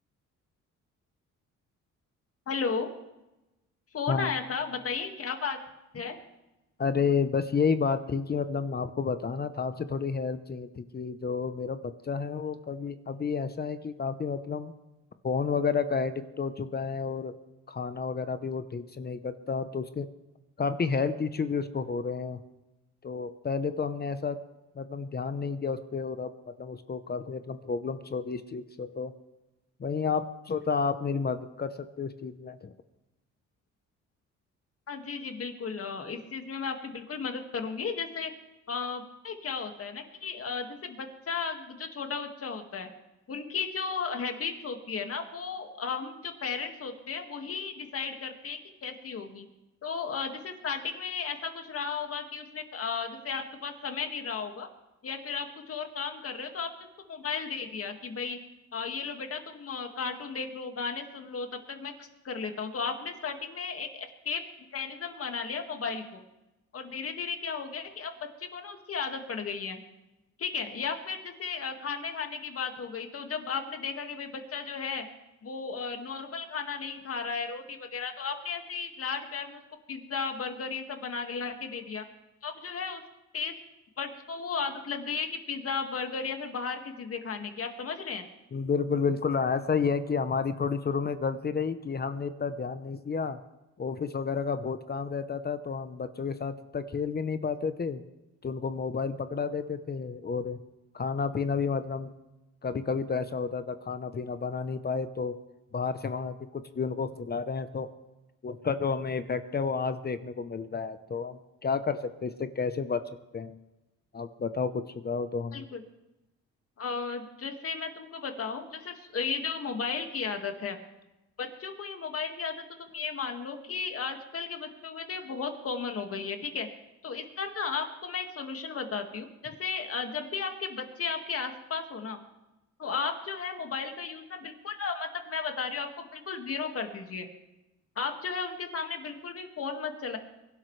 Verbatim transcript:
Hello. Phone हाँ। आया था, बताइए क्या बात है। अरे बस यही बात थी कि मतलब आपको बताना था, आपसे थोड़ी हेल्प चाहिए थी कि जो मेरा बच्चा है वो कभी अभी ऐसा है कि काफी मतलब फोन वगैरह का एडिक्ट हो चुका है, और खाना वगैरह भी वो ठीक से नहीं करता, तो उसके काफी हेल्थ इश्यू भी उसको हो रहे हैं। तो पहले तो हमने ऐसा मतलब ध्यान नहीं दिया उस पे, और अब मतलब उसको काफी मतलब प्रॉब्लम्स हो रही है इस चीज से। तो वहीं आप सोचा आप मेरी मदद कर सकते हो इस चीज में। हाँ जी जी बिल्कुल, अ, इस चीज में मैं आपकी बिल्कुल मदद करूंगी। जैसे अ, पता है क्या होता है ना कि अ, जैसे बच्चा, जो छोटा बच्चा होता है, उनकी जो हैबिट्स होती है ना, वो अ, हम जो पेरेंट्स होते हैं वही डिसाइड करते हैं कि कैसी होगी। तो अ, जैसे स्टार्टिंग में ऐसा कुछ रहा होगा कि उसने अ, जैसे आपके पास समय नहीं रहा होगा, या फिर आप कुछ और काम कर रहे हो तो आपने उसको मोबाइल दे दिया कि भाई आ, ये लो बेटा, तुम कार्टून देख लो, गाने सुन लो, तब तक मैं काम कर लेता हूँ। तो आपने स्टार्टिंग में एक एस्केप मैकेनिज्म बना लिया मोबाइल को। और धीरे धीरे क्या हो गया कि अब बच्चे को ना उसकी आदत पड़ गई है। ठीक है। या फिर जैसे अ, खाने खाने की बात हो गई, तो जब आपने देखा कि भाई बच्चा जो है वो नॉर्मल खाना नहीं खा रहा है, रोटी वगैरह, तो आपने ऐसे ही लाड प्यार में उसको पिज्जा बर्गर ये सब बना के ला के दे दिया। तो अब जो है उस टेस्ट बड्स को वो आदत लग गई है कि पिज्जा बर्गर या फिर बाहर की चीजें खाने की। आप समझ रहे हैं। बिल्कुल बिल्कुल, ऐसा ही है कि हमारी थोड़ी शुरू में गलती रही कि हमने इतना ध्यान नहीं दिया। ऑफिस वगैरह का बहुत काम रहता था, तो हम बच्चों के साथ इतना खेल भी नहीं पाते थे, तो उनको मोबाइल पकड़ा देते थे। और खाना पीना भी मतलब कभी कभी तो ऐसा होता था खाना पीना बना नहीं पाए, तो बाहर से मंगा के कुछ भी उनको खिला रहे हैं, तो उसका जो हमें इफेक्ट है वो आज देखने को मिल रहा है। तो हम क्या कर सकते हैं, इससे कैसे बच सकते हैं? आप बताओ, कुछ सुझाव दो हमें। बिल्कुल। अ, जैसे मैं तुमको बताऊं, जैसे स- ये जो मोबाइल की आदत है, बच्चों को ये मोबाइल की आदत, तो तुम ये मान लो कि आजकल के बच्चों में तो ये बहुत कॉमन हो गई है। ठीक है। तो इसका ना आपको मैं एक सोल्यूशन बताती हूँ। जैसे अ, जब भी आपके बच्चे आपके आसपास हो ना, तो आप जो है मोबाइल का यूज ना बिल्कुल, अ, मतलब मैं बता रही हूँ आपको, बिल्कुल जीरो कर दीजिए। आप जो है उनके सामने बिल्कुल भी फोन मत चलाइए।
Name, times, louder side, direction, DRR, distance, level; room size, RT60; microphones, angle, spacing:
voice 1, 2.5-2.9 3.9-5.6 5.9-6.2 34.9-38.3 38.7-42.9 43.3-49.5 49.8-54.7 55.0-58.4 58.7-64.4 64.7-66.2 66.7-69.8 70.4-75.1 75.4-79.6 79.9-82.1 82.4-83.0 83.3-83.5 84.0-88.3 115.5-115.8 116.8-120.8 121.4-126.7 127.0-132.2 132.8-137.3 138.0-140.2, left 5 dB, 50° left, 5 dB, 2.1 m, -34 dB
voice 2, 6.8-14.7 15.2-17.3 17.7-20.1 20.6-22.4 23.0-24.4 24.8-26.3 26.6-29.1 29.8-32.7 88.5-93.4 93.8-98.0 98.4-100.6 100.9-102.1 102.6-105.3 105.7-107.9 108.4-113.0 113.3-113.6 114.1-115.6, left 5 dB, 30° left, 11 dB, 0.9 m, -31 dB
23.0 x 12.0 x 3.3 m, 0.98 s
cardioid pair, 90°, 30 cm